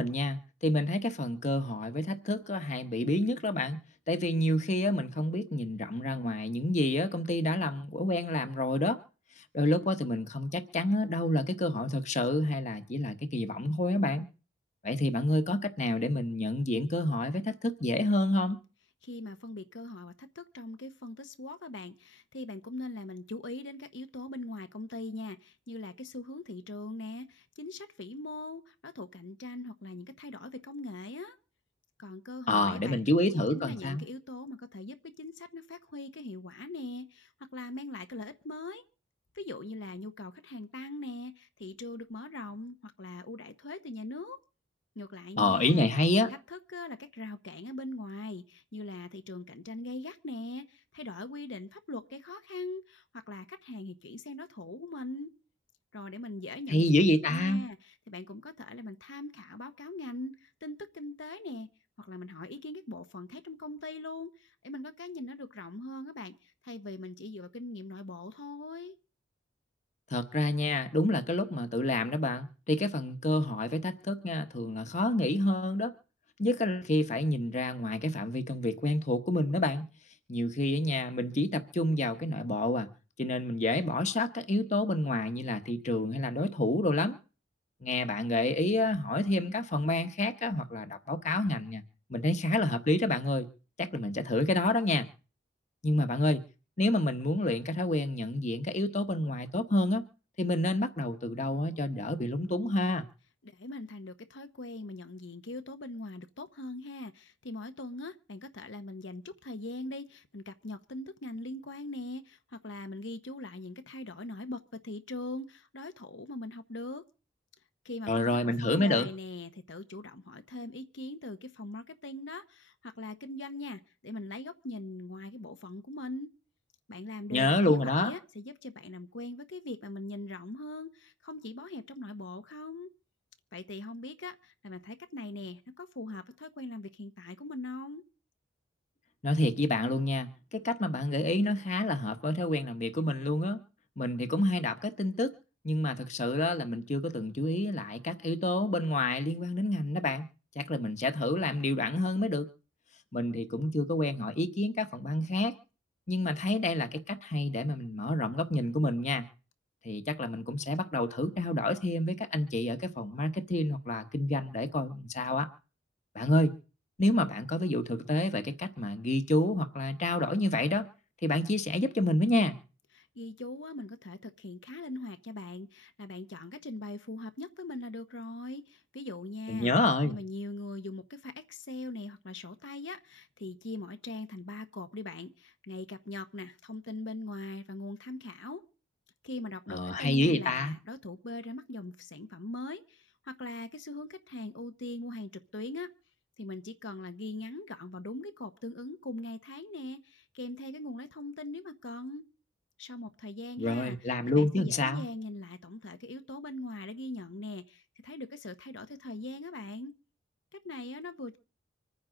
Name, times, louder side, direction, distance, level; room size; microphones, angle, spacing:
voice 1, 0.0-3.8 4.1-9.0 9.4-14.3 14.8-18.6 32.5-34.0 45.4-46.3 56.7-57.6 70.1-75.9 76.4-79.8 80.3-82.9 83.2-87.2 87.8-91.8 92.1-93.5 93.8-95.1 95.8-96.4 96.8-100.0 100.4-103.1 118.1-119.1 127.3-128.1 139.2-143.6 144.0-145.3 145.6-150.3 150.5-152.5 153.1-155.5 156.1-159.3 159.8-165.5 166.1-166.5 167.0-170.9 171.2-172.6 179.5-180.2 189.7-190.7 203.6-205.0, left 1 dB, 40° left, 1.0 m, -29 dB
voice 2, 19.0-31.4 32.0-33.0 33.5-38.8 39.3-44.4 45.0-45.9 46.3-55.3 55.9-56.9 57.2-61.7 62.0-68.9 103.4-117.0 117.8-126.3 126.9-132.9 133.5-138.0 172.9-179.7 180.0-188.6 189.2-195.9 196.4-202.2 202.8-204.0 204.3-209.9 210.5-211.4, left 2 dB, 75° left, 1.0 m, -41 dB
26.0 x 9.6 x 3.9 m
head